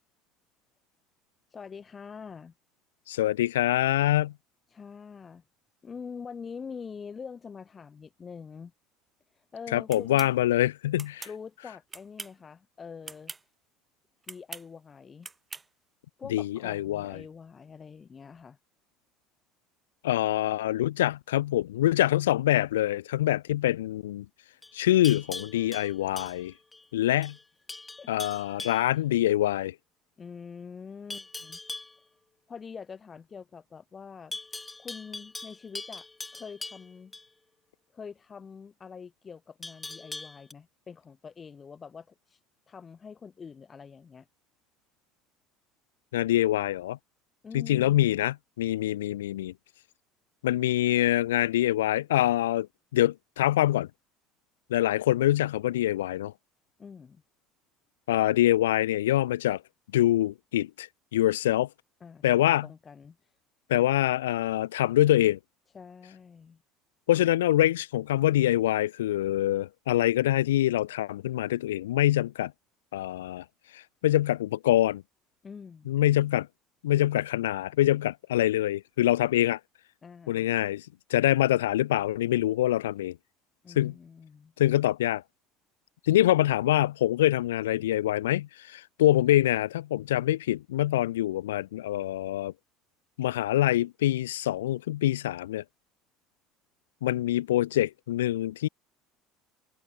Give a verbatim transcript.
สวัสดีค่ะสวัสดีครับค่ะอืมวันนี้มีเรื่องจะมาถามนิดหนึ่งเออครับผมคุณว่ามาเลย รู้จักไอ้นี่ไหมคะเออ ดี ไอ วาย พวกแบบของ ดี ไอ วาย ดี ไอ วาย อะไรอย่างเงี้ยค่ะเอ่อรู้จักครับผมรู้จักทั้งสองแบบเลยทั้งแบบที่เป็นชื่อของ ดี ไอ วาย และเอ่อร้าน ดี ไอ วาย อืมพอดีอยากจะถามเกี่ยวกับแบบว่าคุณในชีวิตอะเคยทำเคยทำอะไรเกี่ยวกับงาน ดี ไอ วาย ไหมเป็นของตัวเองหรือว่าแบบว่าทำให้คนอื่นหรืออะไรอย่างเงี้ยงาน ดี ไอ วาย เหรออืจริงๆแล้วมีนะมมีมีมีมีมีมันมีงาน ดี ไอ วาย เอ่อเดี๋ยวเท้าความก่อนหลายๆคนไม่รู้จักคำว่า ดี ไอ วาย เนาะ อืมอ่า ดี ไอ วาย เนี่ยย่อมาจาก do it yourself อ่าใช่แปลว่าตรงกัน แปลว่าเอ่อทำด้วยตัวเอง ใช่เพราะฉะนั้น range ของคำว่า ดี ไอ วาย คืออะไรก็ได้ที่เราทำขึ้นมาด้วยตัวเองไม่จำกัดเอ่อไม่จำกัดอุปกรณ์อืมไม่จำกัดไม่จำกัดขนาดไม่จำกัดอะไรเลยคือเราทำเองอะอ่พูดง่ายาๆจะได้มาตรฐานหรือเปล่าอันนี้ไม่รู้เพราะว่าเราทำเองอืซึ่งมซึ่งก็ตอบยากทีนี้พอมาถามว่าผมเคยทำงานอะไร ดี ไอ วาย ไหมตัวผมเองเนี่ยถ้าผมจำไม่ผิดเมื่อตอนอยู่ประมาณเอ่อมหาลัยปีสองขึ้นปีสามเนี่ย มันมีโปรเจกต์หนึ่งที่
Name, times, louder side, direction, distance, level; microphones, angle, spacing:
voice 1, 1.5-2.5 4.7-5.4 5.8-8.7 9.3-10.4 11.3-13.3 14.3-15.3 16.2-18.6 28.0-28.1 30.2-31.6 32.5-36.1 36.3-37.1 37.9-42.4 42.7-44.3 47.4-48.2 56.8-57.2 62.0-63.3 65.7-66.6 75.4-76.0 80.0-80.5 83.6-84.5, left 6 dB, 30° left, 4.1 m, -45 dB
voice 2, 3.1-4.3 9.7-11.3 16.3-17.2 20.0-24.3 24.7-26.5 26.9-27.4 28.1-29.7 46.1-47.0 47.5-49.5 50.4-52.7 52.9-53.9 54.7-56.3 58.1-59.6 59.9-61.7 62.2-62.7 63.7-65.4 67.1-72.5 72.9-73.4 73.7-75.0 75.9-76.5 76.8-79.6 80.3-83.2 83.8-83.9 84.6-85.2 86.1-92.5 93.2-95.6 97.0-98.7, left 14 dB, 90° left, 0.4 m, -25 dB
sound 1, 9.9-10.3 11.0-11.4 11.9-12.4 13.0-13.4 14.2-14.7 15.2-15.7, right 4 dB, 20° right, 3.8 m, -42 dB
Livestock farm animals working animals, 24.6-26.9 27.2-27.4 27.7-28.9 31.1-32.0 34.3-37.3 39.6-40.5, left 3 dB, 15° left, 4.1 m, -41 dB
hypercardioid pair, 80°, 0 cm